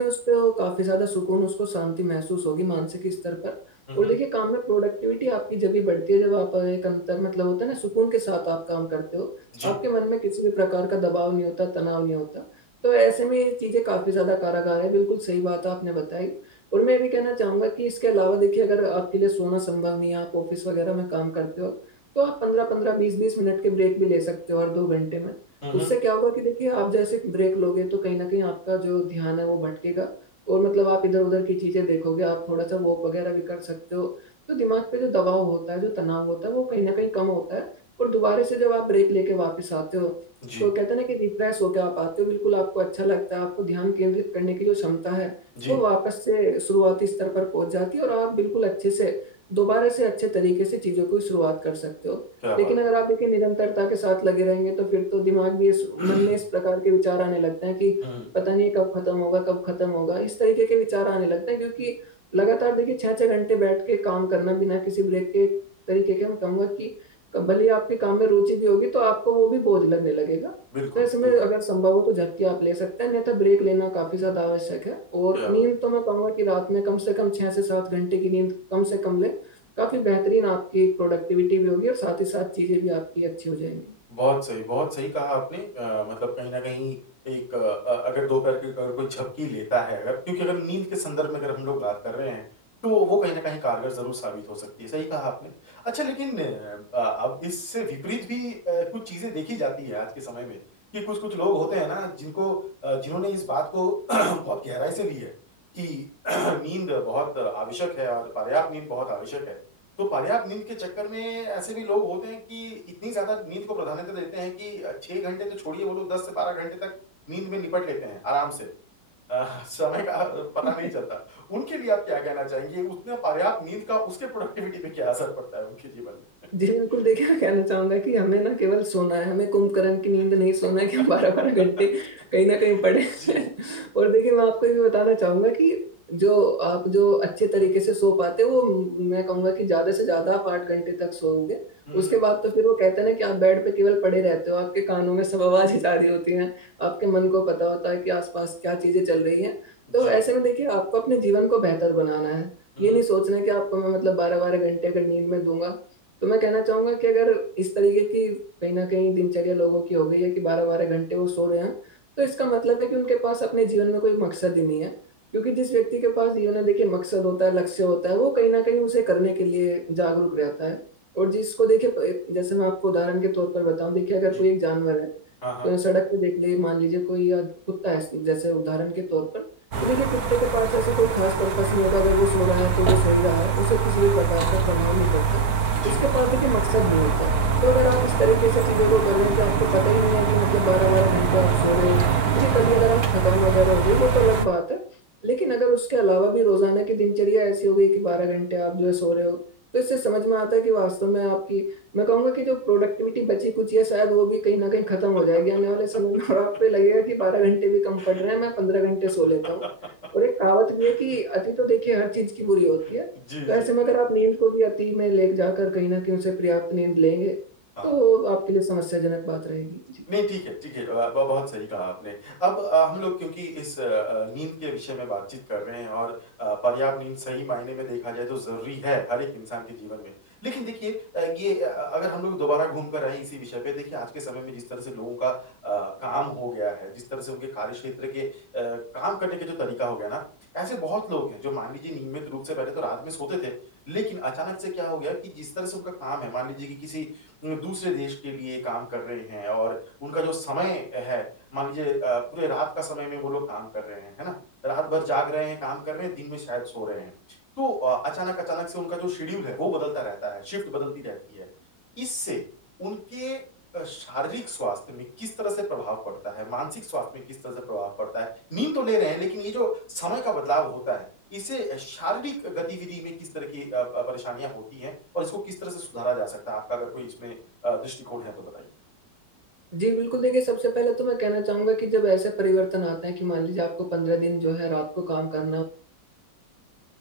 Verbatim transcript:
उस पे वो काफ़ी ज़्यादा सुकून उसको शांति महसूस होगी मानसिक स्तर पर। हुँ, और हुँ। देखिए काम में प्रोडक्टिविटी आपकी जभी बढ़ती है जब आप एक अंतर मतलब होता है ना सुकून के साथ आप काम करते हो। जी। आपके मन में किसी भी प्रकार का दबाव नहीं होता, तनाव नहीं होता। तो ऐसे में ये चीज़ें काफ़ी ज़्यादा कारागार है, बिल्कुल सही बात आपने बताई। और मैं ये भी कहना चाहूँगा कि इसके अलावा देखिए अगर आपके लिए सोना संभव नहीं है, आप ऑफ़िस वग़ैरह में काम करते हो, तो आप पंद्रह पंद्रह, बीस बीस मिनट के ब्रेक भी ले सकते हो हर दो घंटे में। हुँ, हुँ। उससे क्या होगा कि देखिए आप जैसे ब्रेक लोगे तो कहीं न कहीं आपका जो ध्यान है वो भटकेगा और मतलब आप इधर-उधर की चीज़ें देखोगे, आप थोड़ा-सा वॉक वग़ैरह भी कर सकते हो। तो दिमाग पे जो दबाव होता है, जो तनाव होता है, वो कहीं न कहीं कम होता है और दोबारा से जब आप ब्रेक लेके वापस आते हो, जी, तो कहते हैं ना कि रिफ्रेश होके आप आते हो, बिल्कुल आपको अच्छा लगता है, आपको ध्यान केंद्रित करने की जो क्षमता है, वो जी। वापस से शुरुआती स्तर पर पहुँच जाती है और आप बिल्कुल अच्छे से दोबारा से अच्छे तरीके से चीज़ों को शुरुआत कर सकते हो। क्या लेकिन बात अगर आप देखिए निरंतरता के साथ लगे रहेंगे तो फिर तो दिमाग भी इस मन में इस प्रकार के विचार आने लगते हैं कि है। हुँ, पता नहीं कब खत्म होगा, कब खत्म होगा? इस तरीके के विचार आने लगते हैं क्योंकि लगातार देखिए छह छह घंटे बैठ के काम करना बिना किसी ब्रेक के, एक तरीके के मैं कहूँगा कि क भले ही आपके काम में रुचि भी होगी तो आपको वो भी बोझ लगने लगेगा। तो बिल्कुल, ऐसे में बिल्कुल। अगर संभव हो तो झपकी आप ले सकते हैं, अन्यथा ब्रेक लेना काफ़ी ज़्यादा आवश्यक है। और क्या बात नींद तो मैं कहूँगा कि रात में कम से कम छह से सात घंटे की नींद कम से कम लें। काफ़ी बेहतरीन आपकी प्रोडक्टिविटी भी होगी और साथ ही साथ चीज़ें भी आपकी अच्छी हो जाएँगी। बहुत सही, बहुत सही कहा आपने अ, मतलब कहीं न कहीं एक अ, अगर दोपहर की अगर कोई झपकी लेता है अगर क्योंकि अगर नींद के संदर्भ में अगर हम लोग बात कर रहे हैं, तो वो कहीं न कहीं कारगर ज़रूर साबित हो सकती है, सही कहा आपने। अच्छा लेकिन अ, अब इससे विपरीत भी अ, कुछ चीज़ें देखी जाती है आज के समय में, कि कुछ-कुछ लोग होते हैं ना जिनको अ, जिन्होंने इस बात को बहुत गहराई से ली है कि नींद बहुत आवश्यक है और पर्याप्त नींद बहुत आवश्यक है। तो पर्याप्त नींद के चक्कर में ऐसे भी लोग होते हैं कि इतनी ज़्यादा नींद को प्राधान्यता देते हैं कि अ, छह घंटे तो छोड़िए वो लोग दस से बारह घंटे तक नींद में निपट लेते हैं आराम से। अ, समय का पता नहीं चलता। उनके लिए आप क्या कहना चाहेंगे? उतना पर्याप्त नींद का उसके प्रोडक्टिविटी पे क्या असर पड़ता है उनके जीवन में? जी, बिल्कुल देखिए, मैं कहना चाहूँगा कि हमें ना केवल सोना है, हमें कुंभकर्ण की नींद नहीं सोना है कि हम बारह बारह घंटे कहीं न कहीं पड़े जी। हैं। और देखिए मैं आपको ये भी बताना चाहूँगा कि जो आप जो अच्छे तरीके से सो पाते हो वो म मैं कहूँगा कि ज़्यादा से ज़्यादा आप आठ घंटे तक सोओगे। हुँ, उसके हुँ। बाद तो फिर वो कहते हैं ना कि आप बेड पे केवल पड़े रहते हो, आपके कानों में सब आवाज़ें जा रही होती हैं, आपके मन को पता होता है कि आस-पास क्या चीज़ें चल रही हैं। तो जी। ऐसे में देखिए आपको अपने जीवन को बेहतर बनाना है। हुँ, ये नहीं हुँ। सोचना है कि आपको मैं मतलब बारह बारह घंटे अगर नींद में दूँगा, तो मैं कहना चाहूँगा कि अगर इस तरीके की कहीं न कहीं दिनचर्या लोगों की हो गई है कि बारह बारह घंटे वो सो रहे हैं, तो इसका मतलब है कि उनके पास अपने जीवन में कोई मकसद ही नहीं है। क्योंकि जिस व्यक्ति के पास जीवन में देखिए मकसद होता है, लक्ष्य होता है, वो कहीं न कहीं उसे करने के लिए जागरूक रहता है। और जिसको देखिए प जैसे मैं आपको उदाहरण के तौर पर बताऊँ, देखिए अगर जी। कोई एक जानवर है, हाँ, तो हाँ। सड़क पे देख लीजिए, मान लीजिए कोई या कुत्ता है जैसे उदाहरण के तौर पर, तो देखिए कुत्ते के पास ऐसा कोई ख़ास पर्पस नहीं होगा, अगर वो सो रहा है तो वो सो ही रहा है, उसे किसी भी प्रकार का तनाव नहीं पड़ता। जी। उसके पास देखिए मकसद नहीं होता। तो अगर आप इस तरीके से चीज़ों को कर रहे हैं कि आपको पता ही नहीं है कि मतलब बारह बारह घंटे आप सो रहे हो, देखिए कभी अगर आप थकान वगैरह हो गई वो तो अलग बात है। लेकिन अगर उसके अलावा भी रोज़ाना की दिनचर्या ऐसी हो गई कि बारह घंटे आप जो है सो रहे हो, तो इससे समझ में आता है कि वास्तव में आपकी मैं कहूँगा कि जो प्रोडक्टिविटी बची-कुची है शायद वो भी कहीं न कहीं खत्म हो जाएगी आने वाले समय में, और आपको ये लगेगा कि बारह घंटे भी कम पड़ रहे हैं, मैं पंद्रह घंटे सो लेता हूँ। और एक कहावत भी है कि अति तो देखिए हर चीज़ की बुरी होती है। जी, तो जी। ऐसे में अगर आप नींद को भी अति में ले जाकर कहीं न कहीं उसे पर्याप्त नींद लेंगे, हाँ। तो आपके लिए समस्याजनक बात रहेगी। जी। नहीं, ठीक है, ठीक है। अ, ब बहुत सही कहा आपने। अब अ, हम लोग क्योंकि इस अ अ, नींद के विषय में बातचीत कर रहे हैं और अ, पर्याप्त नींद सही मायने में देखा जाए तो ज़रूरी है हर एक इंसान के जीवन में। लेकिन देखिए अ, ये अ, अगर हम लोग दोबारा घूम कर आएँ इसी विषय पे, देखिए आज के समय में जिस तरह से लोगों का अ, काम हो गया है, जिस तरह से उनके कार्यक्षेत्र के अ, काम करने के जो तरीका हो गया ना, ऐसे बहुत लोग हैं जो मान लीजिए नियमित रूप से पहले तो रात में सोते थे, लेकिन अचानक से क्या हो गया कि जिस तरह से उनका काम है, मान लीजिए कि किसी उम, दूसरे देश के लिए काम कर रहे हैं और उनका जो समय है, मान लीजिए अ, पूरे रात का समय में वो लोग काम कर रहे हैं, है ना? रात भर जाग रहे हैं, काम कर रहे हैं, दिन में शायद सो रहे हैं। तो अ, अचानक-अचानक से उनका जो शेड्यूल है, वो बदलता रहता है, शिफ्ट बदलती रहती है। इससे उनके अ, शारीरिक स्वास्थ्य में किस तरह से प्रभाव पड़ता है? मानसिक स्वास्थ्य में किस तरह से प्रभाव पड़ता है? नींद तो ले रहे हैं, लेकिन ये जो समय का बदलाव होता है, इससे शारीरिक गतिविधि में किस तरह की अ, प परेशानियाँ होती हैं और इसको किस तरह से सुधारा जा सकता है? आपका अगर कोई इसमें अ, दृष्टिकोण है तो बताइए? जी, बिल्कुल देखिए, सबसे पहले तो मैं कहना चाहूँगा कि जब ऐसे परिवर्तन आते हैं कि मान लीजिए आपको पंद्रह दिन जो है रात को काम करना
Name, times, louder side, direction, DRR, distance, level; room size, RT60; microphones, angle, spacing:
voice 1, 0.0-3.5 3.9-9.3 9.6-12.4 12.8-16.3 16.7-21.8 22.1-25.3 25.7-30.1 30.5-34.1 34.5-37.7 38.0-40.1 40.6-45.3 45.7-49.2 49.5-52.2 52.6-57.9 58.3-61.9 62.3-65.5 65.9-66.9 67.3-70.5 70.9-79.3 79.8-83.9 120.6-120.7 126.5-135.8 136.1-141.6 141.9-152.5 152.8-155.8 156.2-161.7 162.2-164.9 165.3-170.8 171.1-175.1 175.6-179.4 179.8-185.4 185.8-187.3 187.6-192.0 192.3-194.8 195.2-199.4 199.7-201.6 201.9-209.6 210.1-213.1 213.5-217.4 217.8-220.0 279.7-285.6, right 2 dB, 25° right, 4 dB, 1.0 m, -22 dB
voice 2, 52.4-52.7 56.0-56.3 58.0-58.2 70.7-71.5 75.3-75.6 84.1-87.0 87.2-92.4 92.8-100.6 100.9-105.3 105.7-109.6 110.0-116.9 117.3-118.7 119.3-126.2 132.6-132.8 133.2-133.4 141.9-142.1 149.9-150.2 152.8-153.0 174.3-174.4 175.4-175.7 179.7-180.0 185.7-186.0 208.0-208.1 210.8-210.9 213.3-213.9 217.8-218.0 220.1-230.1 230.4-240.2 240.5-243.5 243.9-249.7 250.0-251.2 251.5-254.3 254.6-257.1 257.6-261.4 262.0-262.4 262.8-263.4 263.7-271.0 271.3-277.3 277.6-278.7, right 1 dB, 40° left, -4 dB, 7.4 m, -29 dB
sound 1, 179.7-194.5, right 7 dB, 50° right, 1.6 m, -23 dB
9.5 x 8.4 x 4.8 m, 0.40 s
omnidirectional pair, 2.1 m